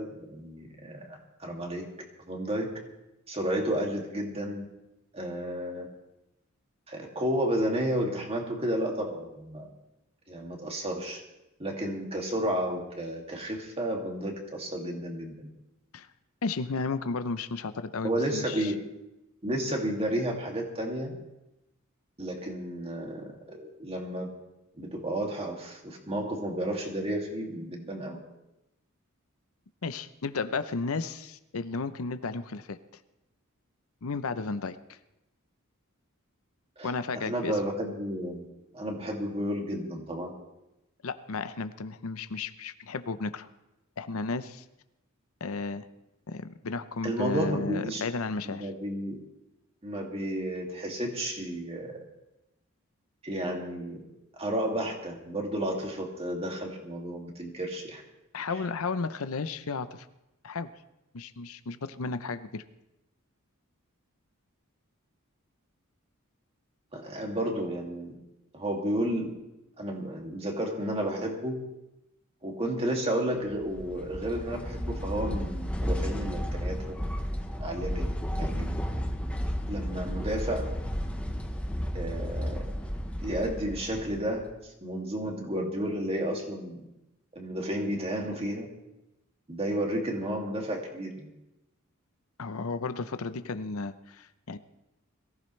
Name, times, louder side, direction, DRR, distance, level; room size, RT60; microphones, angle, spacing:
voice 1, 0.0-1.9 2.3-2.7 3.3-4.7 5.1-5.9 6.9-9.7 10.3-11.2 11.6-15.5 18.0-18.8 19.4-21.1 22.2-24.3 24.8-28.2 36.8-38.5 38.7-40.3 47.0-48.0 48.4-49.2 49.8-52.0 53.2-54.0 54.4-58.0 66.9-68.1 68.5-69.3 69.8-71.6 72.4-76.9 77.6-78.1 78.4-78.7 79.7-80.7 81.9-82.6 83.2-84.5 84.8-86.8 87.4-88.7 89.5-91.3, right 1 dB, 30° right, 1 dB, 2.4 m, -32 dB
voice 2, 16.4-18.7 29.8-32.8 34.0-34.8 36.8-37.5 41.0-43.5 44.0-44.6 45.4-45.9 46.3-48.7 58.3-60.1 60.4-60.7 61.1-62.6 92.4-94.6, left 4 dB, 75° left, 12 dB, 0.7 m, -33 dB
sound 1, 73.5-84.5, equal, 5° left, 1.0 m, -33 dB
22.0 x 15.0 x 3.2 m, 0.93 s
head